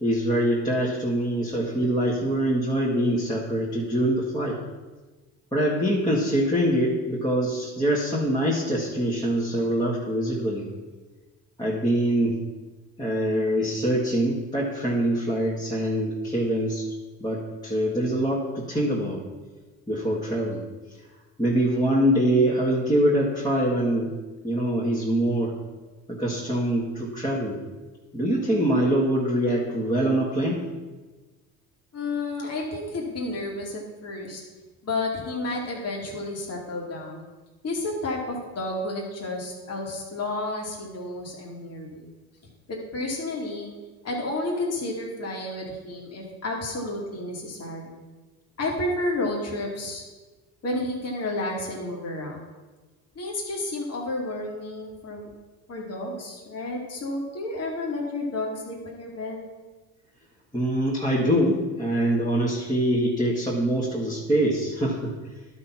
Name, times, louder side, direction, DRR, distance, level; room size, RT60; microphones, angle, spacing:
voice 1, 0.0-4.6 5.5-10.7 11.6-12.4 13.0-16.9 17.2-19.2 19.9-20.6 21.4-24.1 24.4-25.6 26.1-27.6 28.1-30.6 60.5-65.1, right 1 dB, 10° left, -7 dB, 1.9 m, -24 dB
voice 2, 31.9-34.4 34.8-37.2 37.6-42.0 42.7-43.7 44.0-48.0 48.6-50.0 50.6-52.4 53.1-55.3 55.7-59.4, left 2 dB, 40° left, -1 dB, 2.5 m, -31 dB
11.5 x 4.4 x 5.9 m, 1.2 s
supercardioid pair, 100°, 38 cm